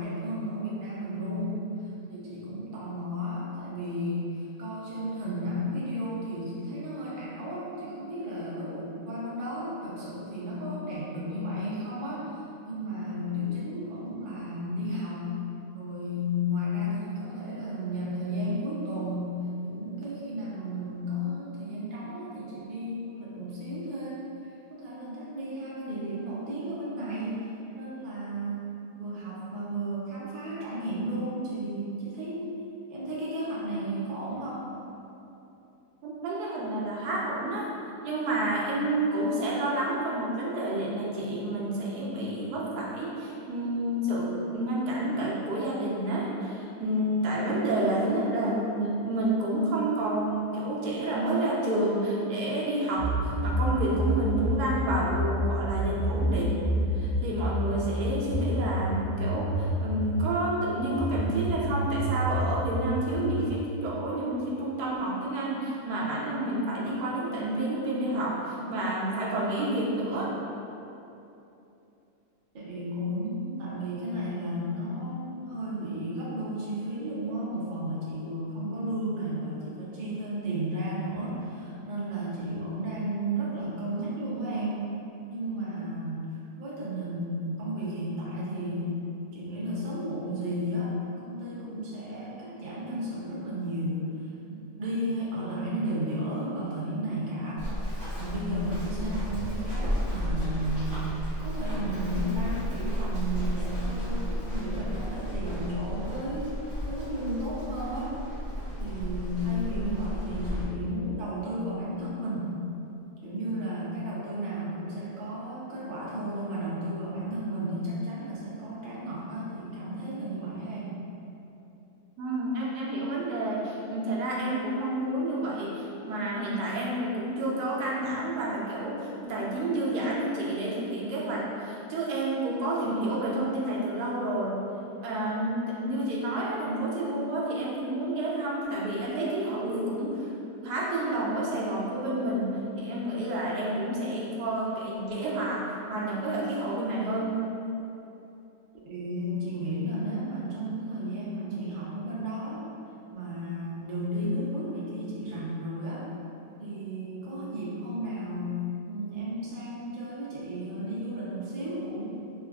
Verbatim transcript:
Bạn hơn ở Việt Nam mình luôn. Thì chị cũng tò mò á, tại vì coi trên hình ảnh video thì chị thấy nó hơi ảo á, chị không biết là lúc mà qua bên đó thật sự thì nó có đẹp được như vậy hay không á. Nhưng mà mục tiêu chính vẫn là đi học, rồi ngoài ra thì có thể là dành thời gian cuối tuần, những cái khi nào mà mình có thời gian trống á, thì chị đi du lịch một xíu thêm, có thể là chắc đi hai ba địa điểm nổi tiếng ở bên này, nên là vừa học và vừa khám phá trải nghiệm luôn. Chị chị thấy em thấy cái kế hoạch này có ổn không? Mấy cái hình này là khá ổn á, nhưng mà em cũng sẽ lo lắng trong một vấn đề là chị mình sẽ bị vấp phải ừm, sự ngăn cản tại của gia đình á. Ừm, tại vấn đề là thứ nhất là mình cũng không còn kiểu trẻ là mới ra trường để đi học, mà công việc của mình cũng đang vào guồng gọi là dần ổn định, thì mọi người sẽ suy nghĩ là kiểu ừm, có tự nhiên có cần thiết hay không, tại sao ở Việt Nam thiếu những cái chỗ những cái trung tâm học tiếng Anh mà bản thân mình phải đi qua đến tận Philippines đi học và phải còn nghỉ việc nữa. Chị cũng tại vì cái này là nó hơi bị gấp đôi chi phí luôn á, một phần là chị vừa không có lương nè, rồi chị phải chi thêm tiền ra nữa, nên là chị vẫn đang rất là cân nhắc luôn á em. Nhưng mà với tình hình công việc hiện tại thì chị nghĩ là sớm muộn gì á công ty cũng sẽ cắt giảm nhân sự rất là nhiều, đi hay ở lại nó đều dở vào thời điểm này cả. Thì bây giờ mình đi sang công ty khác thì có thể là mình đang hiểu lòng sẽ có thêm nhiều lợi ích á, tìm chỗ với với mức lương tốt hơn á. Thì thay vì như vậy thì chị muốn đầu tư vào bản thân mình, kiểu như là cái đầu tư nào cũng sẽ có kết quả thôi, nhưng mà đầu tư vào bản thân mình thì chắc chắn là sẽ có trái ngọt á, thì cảm thấy là như vậy á em. Ừm, em em hiểu vấn đề. Ừm, thật ra em cũng mong muốn như vậy, mà hiện tại em cũng chưa có can đảm và kiểu tài chính dư dả như chị để thực hiện kế hoạch, chứ em cũng có tìm hiểu về thông tin này từ lâu rồi. À, như chị nói ở thành phố Cebu á, thì em cũng muốn ghé thăm, tại vì em thấy khí hậu cũng khá tương đồng với Sài Gòn của bên mình, thì em nghĩ là em cũng sẽ ờ, bị dễ hòa hòa nhập với lại khí hậu bên này hơn. Chị, chị nghĩ là nếu mà trong cái thời gian mà chị học ở bên đó mà đường đi nước bước này kia chị rành rồi á, thì có dịp hôm nào ừ, em sang chơi với chị, ờ, đi du lịch một xíu cũng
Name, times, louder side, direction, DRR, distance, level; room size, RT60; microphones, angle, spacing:
voice 1, 0.0-1.7 2.1-12.3 12.7-15.3 15.7-19.4 19.6-24.3 24.7-28.6 29.0-32.5 32.9-34.7 72.5-84.8 85.3-89.0 89.3-97.6 98.2-101.1 101.4-108.2 108.8-112.6 113.2-120.9 148.9-152.6 153.1-156.1 156.6-158.6 158.9-162.1, equal, 60° right, -7 dB, 0.5 m, -33 dB
voice 2, 36.0-37.7 38.0-56.7 56.9-70.3 122.2-134.6 135.0-140.3 140.6-147.4, right 1 dB, 85° right, -5 dB, 1.2 m, -29 dB
sound 1, 53.0-60.3 61.0-63.4, equal, 85° left, 1.2 m, -29 dB
Run, 97.6-110.6, equal, 15° right, 0.8 m, -33 dB
3.4 x 2.3 x 2.2 m, 2.9 s
omnidirectional pair, 1.7 m